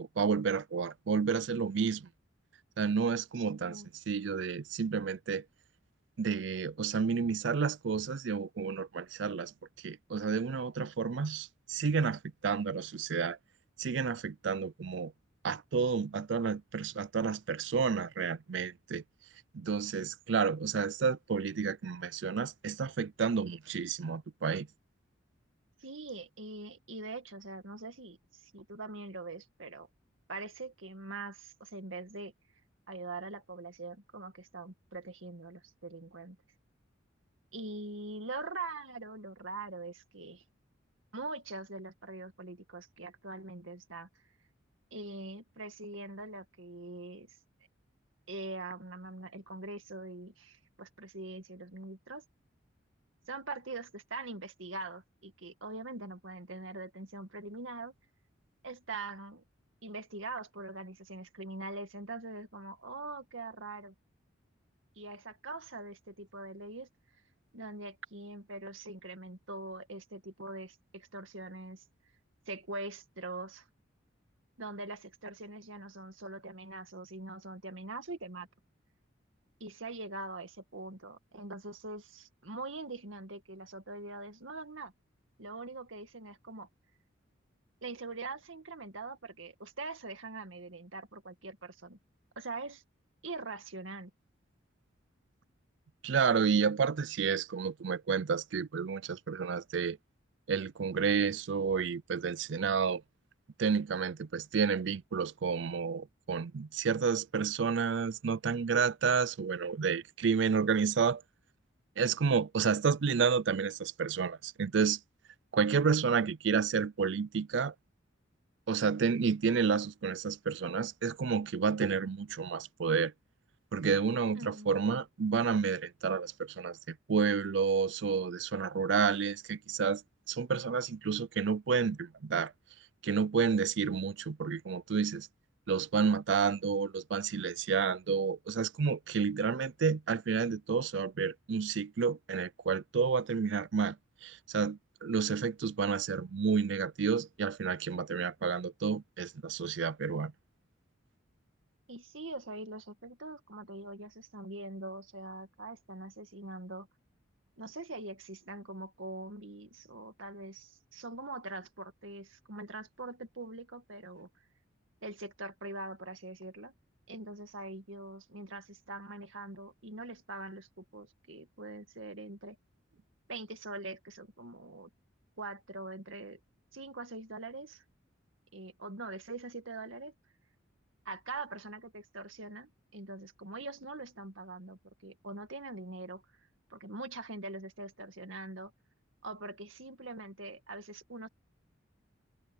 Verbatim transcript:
va a volver a robar, va a volver a hacer lo mismo. O sea, no es como tan sencillo de simplemente de, o sea, minimizar las cosas y o como normalizarlas, porque, o sea, de una u otra forma s- siguen afectando a la sociedad, siguen afectando como a todo, a todas las, pers- a todas las personas realmente. Entonces, claro, o sea, esta política que mencionas está afectando muchísimo a tu país. Sí, eh, y de hecho, o sea, no sé si, si tú también lo ves, pero parece que más, o sea, en vez de ayudar a la población, como que están protegiendo a los delincuentes. Y lo raro, lo raro es que muchos de los partidos políticos que actualmente están eh, presidiendo lo que es eh, am- am- am- el Congreso y pues presidencia y los ministros, son partidos que están investigados y que obviamente no pueden tener detención preliminar, están investigados por organizaciones criminales. Entonces es como, oh, qué raro. Y es a causa de este tipo de leyes donde aquí en Perú se incrementó este tipo de extorsiones, secuestros, donde las extorsiones ya no son solo te amenazo, sino son te amenazo y te mato. Y se ha llegado a ese punto. Entonces es muy indignante que las autoridades no hagan nada. Lo único que dicen es como, la inseguridad se ha incrementado porque ustedes se dejan amedrentar por cualquier persona. O sea, es irracional. Claro, y aparte si es como tú me cuentas que pues muchas personas de el Congreso y pues del Senado técnicamente pues tienen vínculos como con ciertas personas no tan gratas o bueno, del crimen organizado, es como, o sea, estás blindando también a estas personas. Entonces, cualquier persona que quiera hacer política o sea, ten- y tiene lazos con estas personas, es como que va a tener mucho más poder, porque de una u otra Ujú. forma van a amedrentar a las personas de pueblos o de zonas rurales, que quizás son personas incluso que no pueden demandar, que no pueden decir mucho, porque como tú dices, los van matando, los van silenciando, o sea, es como que literalmente al final de todo se va a ver un ciclo en el cual todo va a terminar mal. O sea, los efectos van a ser muy negativos y al final quien va a terminar pagando todo es la sociedad peruana. Y sí, o sea, y los efectos, como te digo, ya se están viendo. O sea, acá están asesinando. No sé si ahí existan como combis o tal vez son como transportes, como el transporte público, pero del sector privado, por así decirlo. Entonces a ellos, mientras están manejando y no les pagan los cupos, que pueden ser entre veinte soles, que son como cuatro, entre cinco a seis dólares, eh, o no, de seis a siete dólares, a cada persona que te extorsiona. Entonces, como ellos no lo están pagando porque o no tienen dinero, porque mucha gente los está extorsionando, o porque simplemente a veces uno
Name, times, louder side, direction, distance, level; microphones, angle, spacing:
voice 1, 0.0-2.1 2.8-5.4 6.2-9.5 9.8-13.4 13.8-15.1 15.4-19.0 19.5-24.7 96.0-100.0 100.5-103.0 103.6-111.2 112.0-115.0 115.5-117.7 118.7-123.1 123.7-130.0 130.3-132.5 133.0-135.3 135.7-144.0 144.2-150.3, right 6 dB, 65° right, 0.4 m, -30 dB
voice 2, 3.4-3.9 25.8-29.9 30.3-32.3 32.9-36.4 37.5-40.4 41.1-44.1 44.9-47.4 48.3-52.2 53.3-57.9 58.6-59.4 59.8-63.9 65.0-66.9 67.5-71.8 72.5-73.6 74.6-78.5 79.6-84.9 85.4-86.7 87.8-92.0 92.4-92.8 93.2-94.1 124.3-124.8 151.9-156.9 157.6-164.3 165.0-166.7 167.1-172.6 173.3-174.9 175.4-176.4 176.7-177.8 178.5-180.1 181.1-186.2 186.7-188.7 189.2-191.3, right 2 dB, 85° right, 2.0 m, -43 dB
head